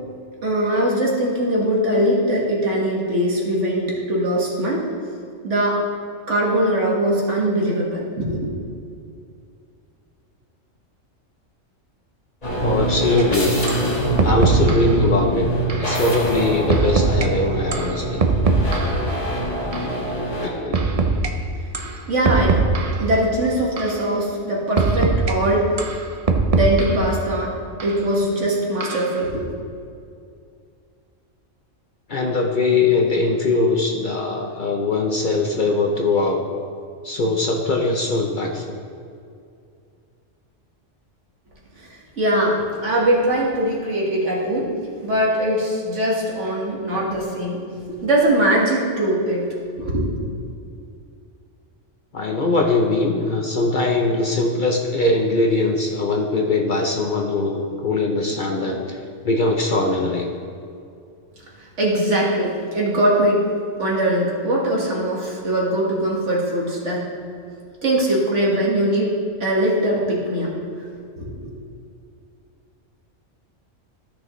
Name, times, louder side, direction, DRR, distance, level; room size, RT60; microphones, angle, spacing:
voice 1, 0.4-4.8 5.4-5.8 6.3-8.5 22.1-22.6 23.0-25.7 26.5-27.5 27.8-29.4 41.8-44.7 45.0-47.6 48.0-49.5 49.8-50.2 61.8-63.4 63.8-67.1 67.8-70.5 71.2-71.5, right 1 dB, 70° right, -4 dB, 2.0 m, -21 dB
sound 1, 12.4-20.5, right 1 dB, 30° left, 1.7 m, -24 dB
voice 2, 12.6-13.6 14.2-15.5 15.8-18.2 20.4-20.9 32.1-36.4 37.0-38.8 52.1-58.8 59.2-60.3, left 3 dB, 45° left, 1 dB, 0.8 m, -21 dB
sound 2, 13.2-13.3 13.7-13.9 14.2-14.9 15.7-15.9 16.7-17.3 17.7-19.1 19.7-19.9 20.7-21.3 21.7-21.9 22.2-23.1 23.8-24.0 24.8-25.3 25.8-27.1 27.8-28.0 28.8-29.2, right 4 dB, 45° right, 0.5 m, -21 dB
13.0 x 5.9 x 3.1 m, 2.4 s
omnidirectional pair, 1.3 m